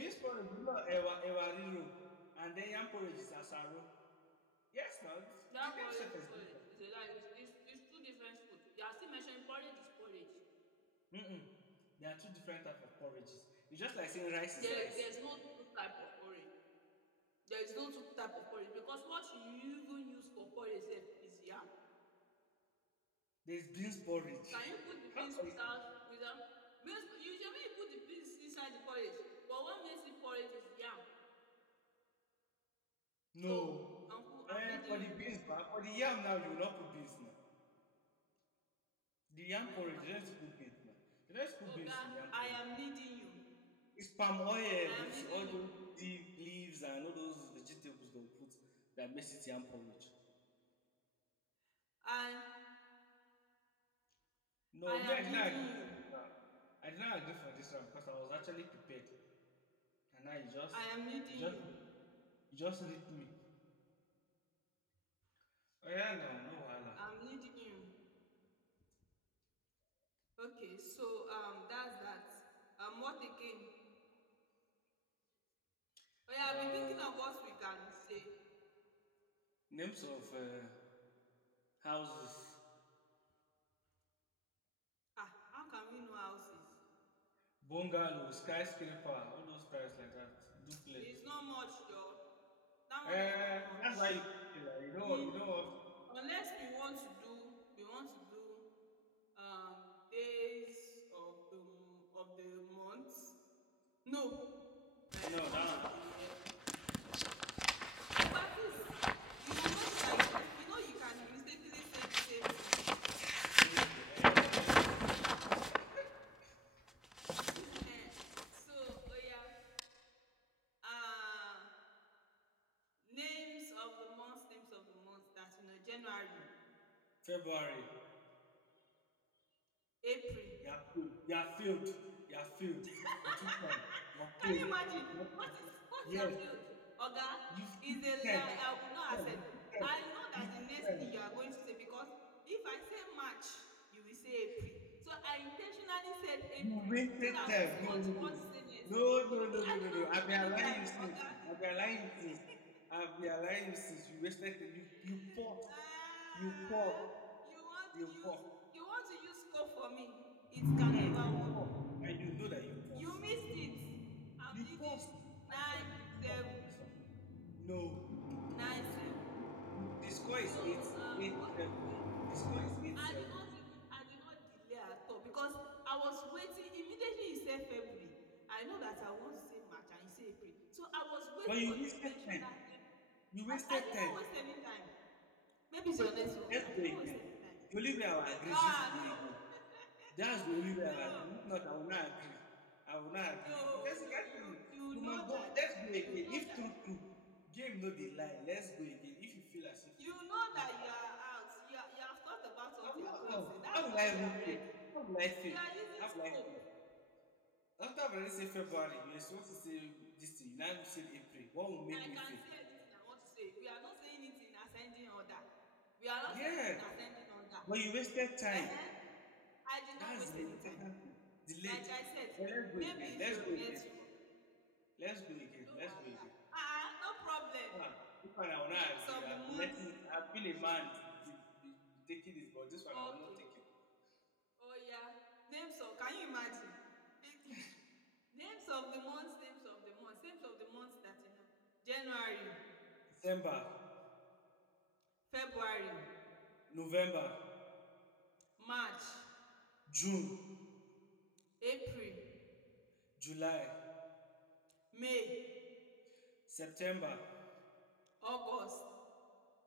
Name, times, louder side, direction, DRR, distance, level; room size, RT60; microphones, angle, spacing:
voice 1, 0.0-1.9 2.4-3.9 4.7-5.3 5.8-6.3 11.1-11.5 12.0-13.4 13.7-14.9 23.5-24.6 25.1-25.6 33.3-33.8 34.5-37.3 39.3-40.9 41.3-42.3 44.0-48.5 49.0-50.1 54.7-55.7 56.1-56.3 56.8-59.0 60.1-60.7 61.4-61.6 62.5-63.3 65.8-67.0 76.4-77.1 79.7-80.7 81.8-82.6 87.6-91.1 93.0-94.2 94.5-95.7 105.2-106.0 110.1-110.2 113.6-115.3 115.7-116.1 116.4-116.5 127.2-127.9 130.6-132.0 132.3-132.9 133.6-133.7 134.2-134.6 135.2-135.3 136.1-136.4 137.5-138.0 138.2-138.4 139.1-139.4 139.7-139.9 140.4-140.5 140.8-141.0 146.6-148.4 148.9-151.1 151.5-152.4 152.9-155.6 156.3-157.0 157.9-158.4 160.7-161.7 162.0-163.0 164.5-165.1 165.5-165.8 166.3-166.4 167.6-168.1 169.4-169.5 169.7-170.8 171.2-171.9 172.3-173.3 181.5-182.4 183.3-184.1 186.5-187.2 187.7-188.6 188.9-189.1 190.1-192.4 192.9-193.6 193.8-194.6 194.9-197.0 197.5-199.8 202.8-204.6 204.9-205.5 206.0-206.3 207.8-212.4 216.3-216.8 217.7-218.7 220.0-220.5 220.8-221.1 221.5-221.8 222.4-223.8 225.0-226.3 227.7-227.9 228.2-230.9 231.2-231.4 231.6-231.7 232.1-233.3 237.5-237.8 243.2-243.7 246.7-247.4 249.9-250.4 253.2-253.8 256.5-257.2, left 2 dB, 20° left, 4 dB, 2.2 m, -43 dB
voice 2, 5.5-10.2 14.6-16.5 17.5-21.7 24.5-26.4 26.8-29.2 29.5-31.0 33.5-33.8 34.1-35.1 39.7-40.1 41.6-43.4 44.9-45.6 52.0-52.5 54.9-55.9 60.7-61.7 66.9-67.9 70.4-72.2 72.8-73.7 76.3-78.3 85.2-86.6 90.7-92.2 92.9-94.2 95.0-95.3 96.1-98.6 99.4-103.3 104.1-104.4 105.1-106.3 108.1-108.9 109.4-112.8 117.5-118.1 118.5-119.5 120.8-121.7 123.1-126.4 130.0-130.5 132.8-136.6 137.0-137.4 137.8-139.4 139.8-142.1 142.4-143.7 143.9-144.8 145.0-147.0 147.2-148.9 149.6-151.4 151.6-152.0 152.5-152.6 154.9-157.1 157.4-158.4 158.7-160.2 160.5-161.5 162.9-163.7 164.4-165.1 165.4-166.0 166.2-166.6 168.5-169.3 170.5-171.5 171.9-172.0 173.0-175.6 175.8-178.1 178.5-182.8 183.5-184.9 185.7-187.6 188.4-190.1 190.5-191.3 193.4-195.5 196.0-196.6 200.0-204.8 205.5-206.5 211.9-215.4 216.0-217.7 218.5-218.9 219.6-220.8 221.6-222.4 222.7-223.7 225.6-227.8 228.7-229.7 232.9-233.4 234.6-235.2 235.5-236.7 237.2-237.8 238.3-241.5 241.8-242.6 245.3-246.0 248.6-249.2 251.6-252.2 254.9-255.3 258.2-258.8, right 3 dB, 35° right, 5 dB, 4.4 m, -47 dB
sound 1, 105.1-111.3 111.7-115.8 117.0-118.4 118.9-119.1 119.8-119.9, equal, ahead, 1.4 m, -37 dB
sound 2, 160.6-174.4, left 2 dB, 70° left, 4.5 m, -44 dB
26.5 x 22.0 x 9.9 m, 2.8 s
hypercardioid pair, 45°, 45 cm